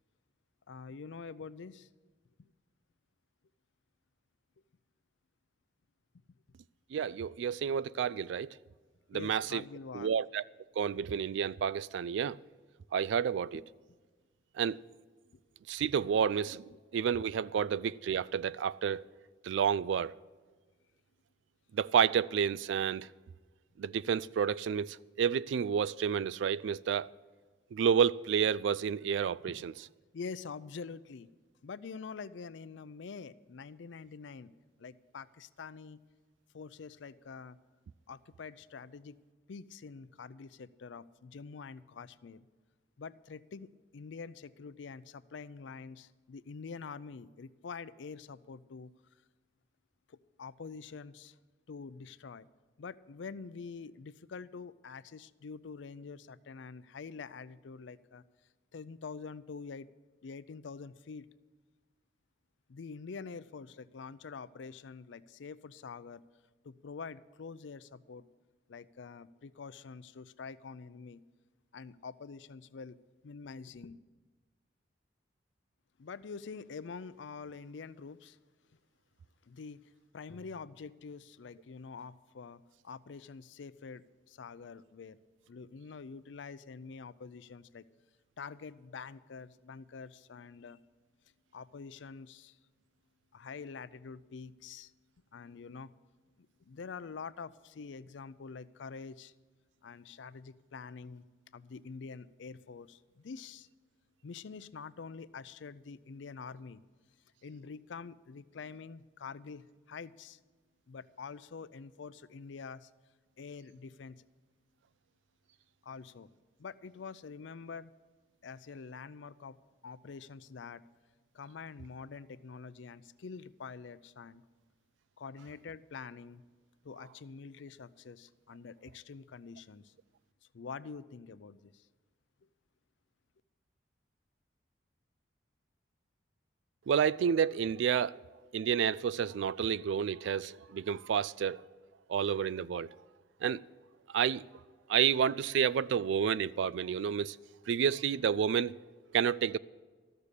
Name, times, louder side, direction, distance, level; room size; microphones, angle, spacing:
voice 1, 0.7-1.9 2.4-2.5 9.1-10.2 13.5-13.6 16.7-16.8 29.5-29.6 30.1-31.3 31.6-34.5 34.8-36.0 36.5-37.6 38.1-39.2 39.5-42.5 43.0-48.9 50.1-51.4 51.7-52.5 52.8-58.2 58.7-59.9 60.2-61.3 62.7-66.2 66.6-68.2 68.7-71.2 71.7-73.0 73.2-74.0 76.0-78.4 79.4-85.2 85.5-87.8 88.4-90.8 91.5-92.6 93.3-94.9 95.3-95.9 96.4-99.3 99.8-101.2 101.5-103.7 104.2-106.8 107.4-110.4 110.9-112.9 113.4-114.2 115.8-116.3 116.6-117.9 118.4-119.6 119.8-120.8 121.3-124.4 125.2-126.4 126.8-129.9 130.5-131.9, left 5 dB, 75° left, 0.5 m, -46 dB
voice 2, 6.9-8.6 9.1-9.6 9.9-10.4 10.8-12.4 12.9-13.6 14.6-14.8 15.7-19.0 19.4-20.2 21.7-23.1 23.8-27.1 27.7-29.7 136.9-138.2 138.5-141.6 142.1-142.9 143.4-143.6 144.1-144.5 144.9-147.4 147.7-148.8 149.1-149.6, right 7 dB, 75° right, 0.3 m, -30 dB
14.0 x 6.7 x 9.8 m
head